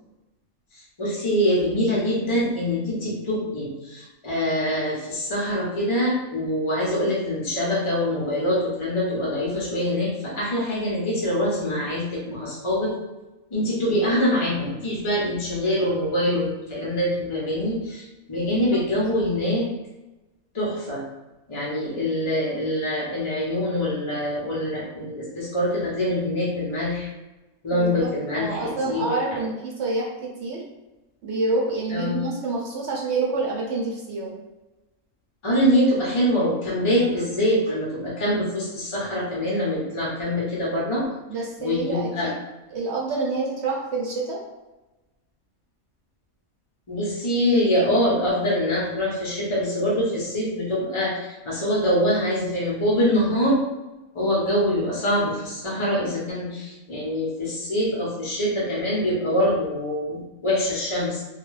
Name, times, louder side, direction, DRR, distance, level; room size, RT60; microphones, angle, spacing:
voice 1, 1.0-12.9 13.5-19.7 20.5-21.0 21.5-27.1 27.6-29.4 31.9-32.2 35.4-41.0 41.6-42.3 46.9-53.7 54.1-61.2, equal, 40° left, -5 dB, 0.4 m, -24 dB
voice 2, 27.7-30.6 31.2-34.3 41.3-42.3 42.7-44.4, right 3 dB, 65° right, -3 dB, 0.8 m, -27 dB
2.3 x 2.2 x 3.1 m, 1.1 s
omnidirectional pair, 1.5 m